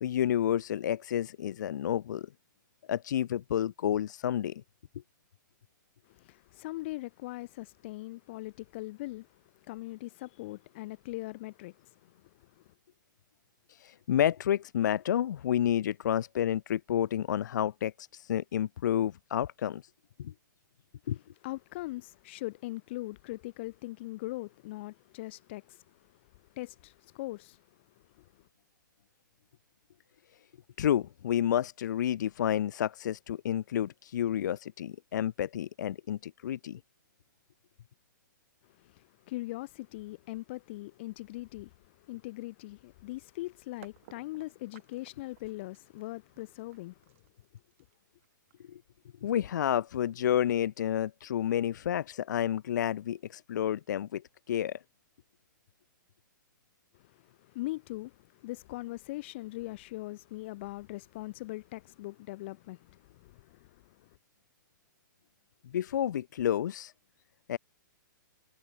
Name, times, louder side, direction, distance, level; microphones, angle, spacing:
voice 1, 0.0-2.3 2.9-4.6 13.8-19.8 20.2-20.3 21.1-21.2 30.8-36.8 48.7-48.8 49.2-54.2 54.5-54.8 65.7-66.9 67.5-67.6, left 10 dB, 60° left, 0.4 m, -30 dB
voice 2, 6.1-12.7 21.0-21.2 21.4-27.6 28.2-28.3 38.6-47.0 56.9-64.1, left 19 dB, 35° left, 1.4 m, -41 dB
sound 1, 43.4-43.5 43.8-49.7, right 16 dB, 40° right, 6.1 m, -59 dB
hypercardioid pair, 165°, 11 cm